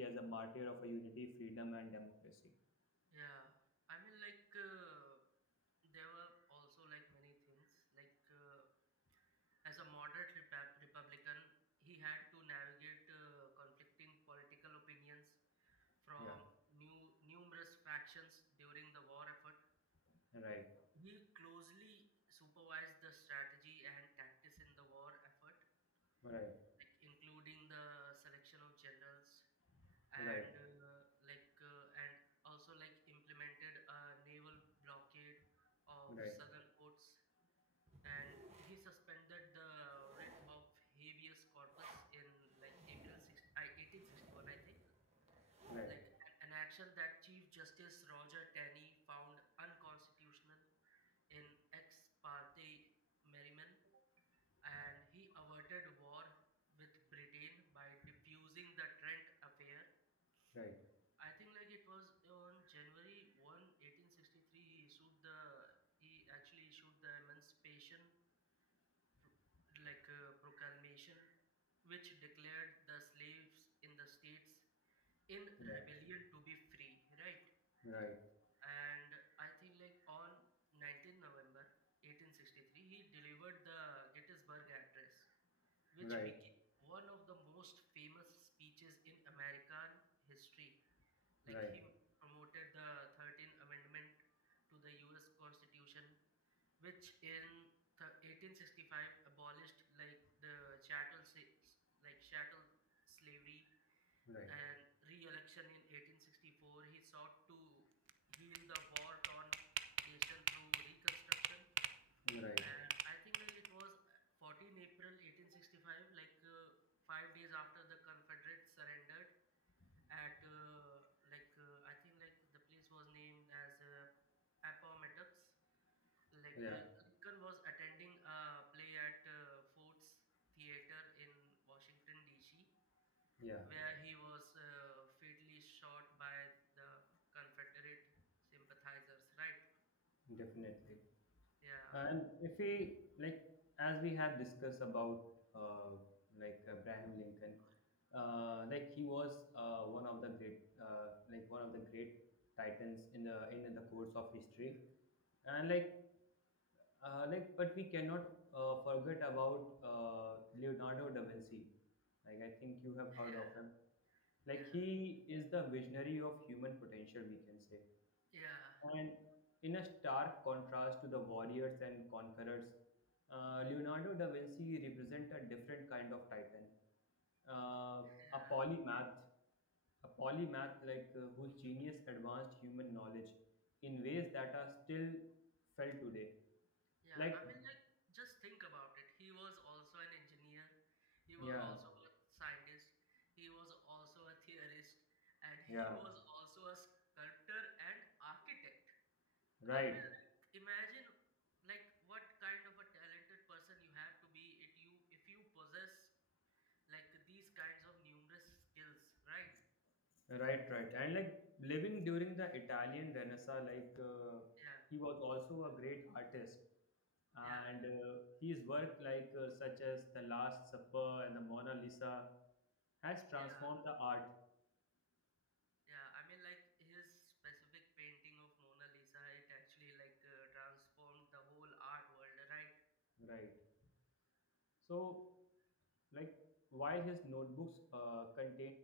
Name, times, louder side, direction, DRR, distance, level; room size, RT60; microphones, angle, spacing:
voice 1, 0.0-2.4 16.2-16.4 20.3-20.6 26.2-26.5 30.2-30.4 36.1-36.3 45.7-45.9 60.5-60.7 75.6-75.8 77.8-78.1 86.0-86.3 91.5-91.7 104.3-104.5 112.2-112.6 126.6-126.8 133.4-133.7 140.3-141.0 141.9-143.4 143.8-145.2 145.5-146.0 146.3-147.6 148.1-152.1 152.6-154.7 155.4-155.9 157.0-161.7 162.2-163.7 164.5-167.8 168.8-169.1 169.6-172.7 173.3-176.7 177.4-179.1 180.2-183.2 183.8-185.2 185.8-186.3 187.2-187.4 191.4-191.8 195.7-196.0 199.6-199.9 210.3-211.3 211.6-214.4 214.9-216.6 217.3-222.3 223.0-224.2 233.2-233.5 234.9-235.2 236.1-236.3 236.7-238.7, left 2 dB, 65° left, 7 dB, 0.9 m, -45 dB
voice 2, 3.1-3.6 3.9-5.2 5.8-8.7 9.1-11.5 11.8-19.5 20.9-25.5 27.0-29.5 30.1-37.2 38.0-44.8 45.3-45.4 45.9-52.9 53.2-53.8 54.3-56.4 56.7-59.9 60.4-60.6 61.2-65.7 66.0-68.1 69.7-71.4 71.8-74.6 74.9-75.0 75.3-77.4 77.8-78.0 78.6-80.4 80.7-81.7 82.0-85.4 85.9-86.5 86.8-90.9 91.4-91.9 92.2-94.1 94.4-96.2 96.8-97.7 98.0-107.8 108.3-111.6 112.6-116.7 117.0-119.3 120.1-124.1 124.6-125.5 126.1-130.2 130.5-132.7 133.6-136.5 136.8-137.0 137.3-138.1 138.5-139.6 141.6-142.1 147.6-147.7 163.1-163.6 164.1-164.2 164.5-164.8 168.3-168.8 178.0-178.6 187.0-187.7 188.1-190.7 191.0-194.9 195.2-199.0 199.7-200.1 200.5-201.1 201.6-206.1 206.6-209.5 214.6-214.9 217.4-217.9 223.4-223.7 225.9-232.7, right 5 dB, 85° right, 6 dB, 1.1 m, -57 dB
sound 1, 37.9-38.8 39.3-39.4 39.8-40.6 41.7-42.1 42.5-46.0, right 2 dB, 30° right, 1.0 m, -62 dB
sound 2, 108.1-112.0 112.3-113.8, right 10 dB, 60° right, 0.4 m, -42 dB
17.0 x 6.3 x 2.6 m, 0.78 s
head